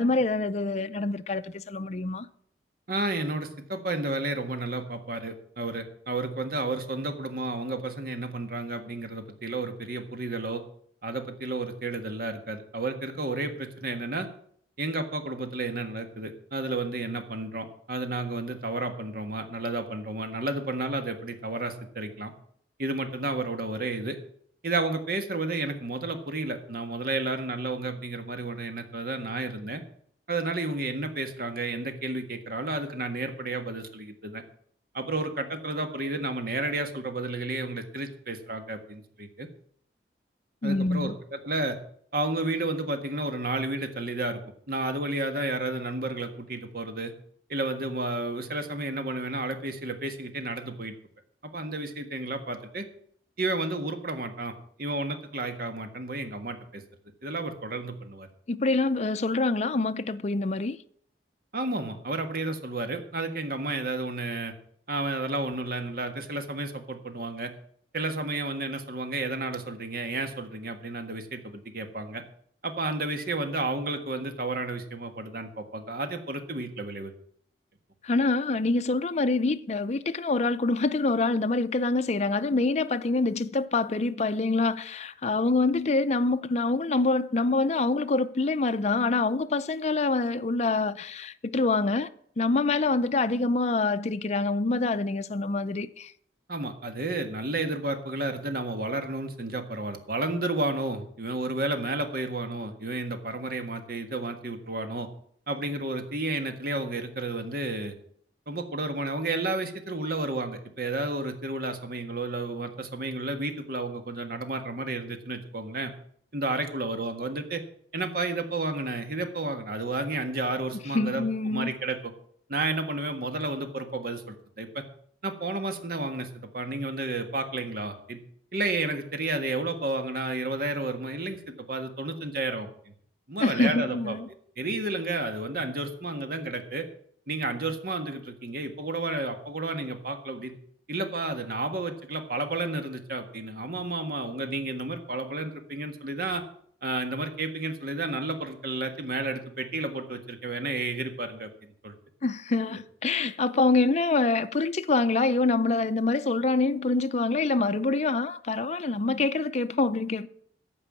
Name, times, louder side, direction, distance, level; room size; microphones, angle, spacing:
voice 1, 0.0-2.3 40.6-41.1 58.5-60.8 78.0-92.1 92.4-96.1 120.9-121.7 133.4-134.3 152.2-160.3, left 3 dB, 40° left, 0.5 m, -26 dB
voice 2, 2.9-10.6 11.0-14.3 14.8-22.3 22.8-24.2 24.6-29.8 30.3-34.4 34.9-39.5 40.6-41.8 42.1-44.4 44.7-47.1 47.5-50.9 51.4-52.9 53.4-54.5 54.8-56.8 57.2-58.3 61.5-64.5 64.9-67.5 67.9-72.2 72.6-77.1 96.5-105.1 105.5-107.9 108.5-115.9 116.3-117.6 117.9-121.3 121.5-122.1 122.5-124.8 125.2-126.3 126.5-128.2 128.5-132.9 133.3-134.2 134.6-136.9 137.3-140.5 140.9-146.4 146.8-151.5 151.8-151.9, right 2 dB, 55° right, 1.6 m, -31 dB
14.0 x 5.5 x 7.6 m
head